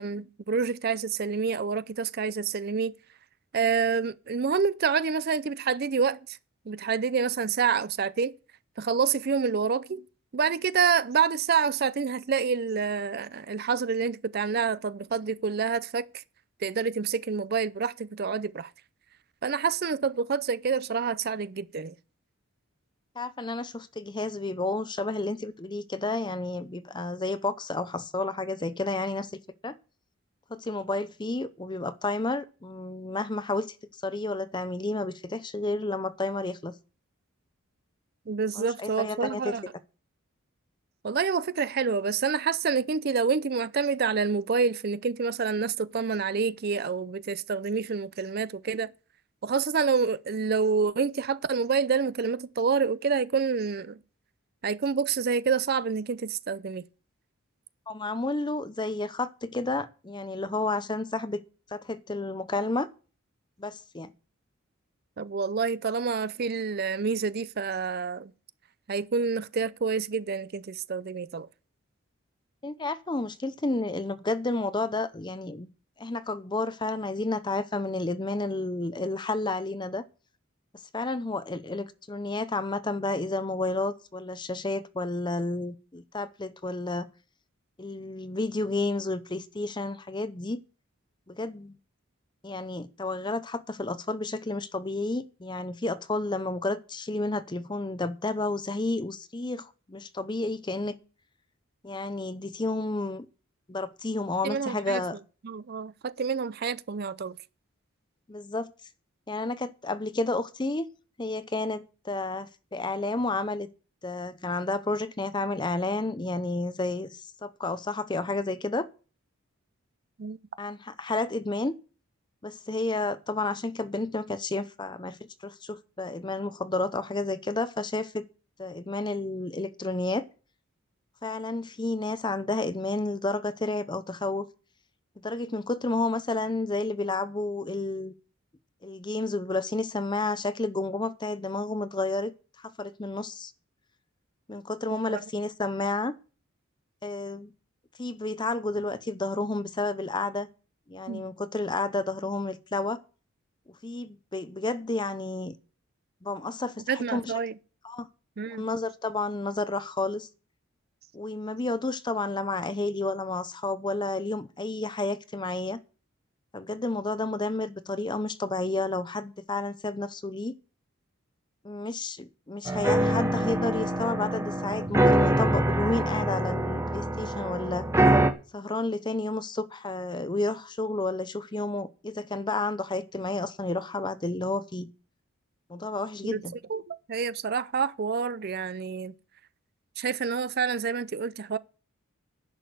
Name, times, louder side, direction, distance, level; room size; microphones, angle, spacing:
voice 1, 0.0-2.9 3.5-6.4 6.7-8.3 8.8-10.0 10.3-16.1 16.6-18.7 19.4-21.9 38.3-39.6 41.0-48.9 49.4-54.0 54.6-56.8 65.2-68.3 68.9-71.5 104.4-105.0 105.4-107.3 120.2-120.4 145.1-145.2 151.1-151.2 156.9-157.5 158.4-158.6 186.2-186.4 186.7-189.1 190.0-191.6, right 5 dB, 45° right, 0.5 m, -27 dB
voice 2, 23.2-29.8 30.5-33.8 34.0-36.7 38.5-39.5 57.9-61.4 61.7-62.9 63.6-64.1 72.6-75.7 76.0-80.0 80.9-87.1 87.8-90.6 91.3-91.8 92.4-101.0 101.8-103.3 103.7-105.2 108.3-108.7 109.3-110.9 111.2-113.7 114.0-118.9 120.6-121.7 122.4-128.3 128.6-130.2 131.2-134.5 135.2-138.1 138.8-143.5 144.5-146.1 147.0-147.5 148.0-150.5 150.9-153.0 153.8-155.5 156.2-157.3 157.8-158.1 158.4-160.3 161.1-165.8 166.5-170.6 171.6-177.9 178.5-184.9 185.7-186.5, left 2 dB, 20° left, 0.6 m, -31 dB
sound 1, 172.7-178.3, right 1 dB, 15° right, 0.8 m, -24 dB
10.5 x 6.4 x 7.9 m
head